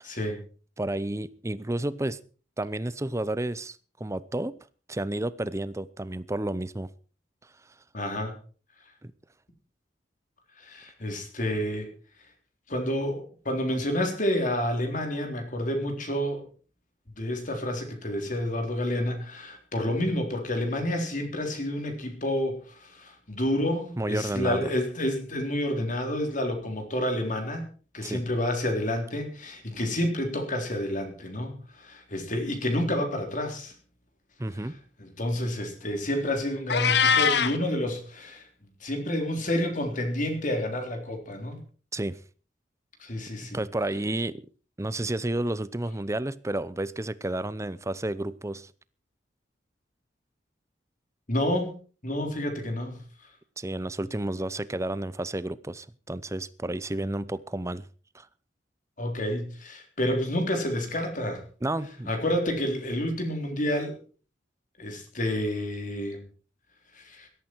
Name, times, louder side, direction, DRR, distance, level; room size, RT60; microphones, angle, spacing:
voice 1, 0.0-0.4 7.9-8.4 10.6-11.9 12.7-16.5 17.2-27.6 27.9-33.7 35.0-38.4 38.8-41.6 43.0-43.6 51.3-51.7 52.0-53.0 59.0-61.4 62.1-64.0 64.8-66.2 66.9-67.3, left 1 dB, 45° left, 4 dB, 3.7 m, -29 dB
voice 2, 0.8-2.2 2.6-4.6 4.9-6.9 9.0-9.1 24.0-24.7 28.0-28.2 34.4-34.8 41.9-42.2 43.5-44.5 44.8-48.7 53.6-57.9 58.1-58.3 61.6-62.1, right 1 dB, 15° right, 17 dB, 0.7 m, -31 dB
Meow, 36.7-37.6, left 7 dB, 65° left, 1.0 m, -22 dB
17.5 x 13.0 x 4.6 m, 0.38 s
head